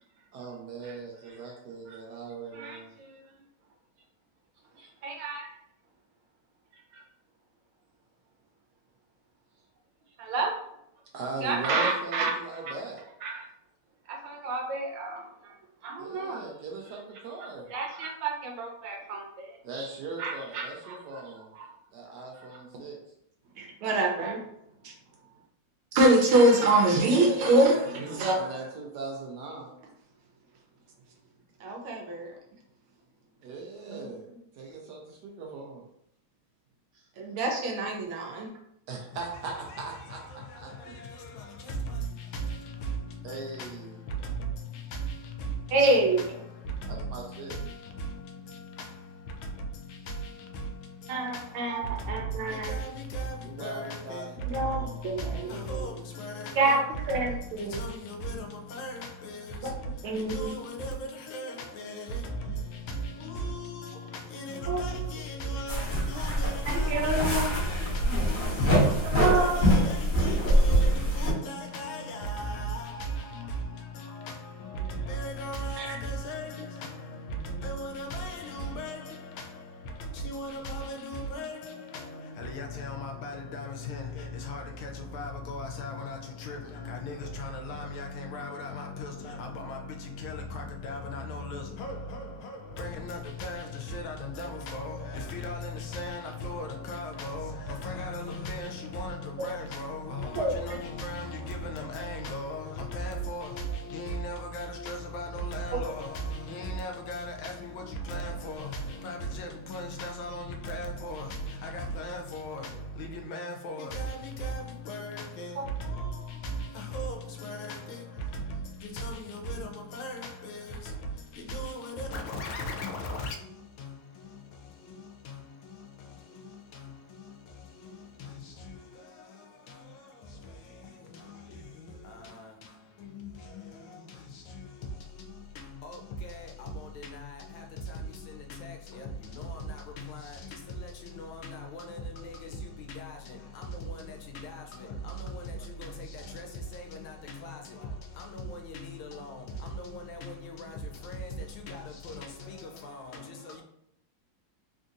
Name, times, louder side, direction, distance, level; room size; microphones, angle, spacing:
voice 1, 0.3-3.0 11.1-13.0 16.0-17.7 19.6-21.5 21.9-23.0 27.1-29.7 33.4-34.3 34.5-35.8 36.9-37.1 38.9-41.0 43.2-44.2 46.9-47.6 53.4-54.5 55.4-56.0, right 3 dB, 70° right, 1.0 m, -40 dB
voice 2, 2.5-3.2 5.0-5.5 10.2-10.5 11.4-12.4 12.6-12.7 13.2-13.4 14.1-15.5 15.8-16.5 17.7-19.9 20.2-21.0 21.5-21.6 23.6-24.4 24.8-24.9 26.0-28.5 31.6-32.4 33.9-34.1 37.2-38.5 45.7-46.3 51.1-52.8 54.5-55.5 56.6-57.8 59.6-59.7 60.0-60.6 64.7-65.1 66.7-67.5 68.1-68.8 69.1-69.6 75.8-76.0 99.4-99.5 100.3-100.8 105.7-105.8, right 2 dB, 85° right, 1.6 m, -27 dB
voice 3, 52.6-53.3 53.6-54.2 55.7-55.9 56.2-56.5 57.8-58.5 58.8-58.9 60.3-60.9 61.3-61.5 61.8-62.1 64.3-64.4 64.8-65.8 66.1-67.7 68.3-68.4 69.4-69.8 70.6-70.9 71.2-73.0 75.1-76.7 77.6-79.0 80.2-81.5 82.4-83.7 84.5-84.6 85.1-86.2 86.5-86.6 86.9-89.1 89.4-89.8 90.2-91.9 92.8-93.6 93.9-94.9 95.3-95.6 95.9-97.5 97.8-99.1 99.4-103.5 103.9-106.1 106.5-107.5 108.1-108.6 109.0-111.2 111.7-112.6 113.3-114.1 114.4-114.6 114.9-115.5 116.9-117.1 117.4-117.7 119.0-119.7 120.0-120.1 120.5-120.6 121.5-122.9 123.2-123.3, left 1 dB, 90° left, 1.4 m, -36 dB
sound 1, 65.7-71.3, equal, 30° left, 1.1 m, -24 dB
3.8 x 2.7 x 2.5 m
omnidirectional pair, 2.2 m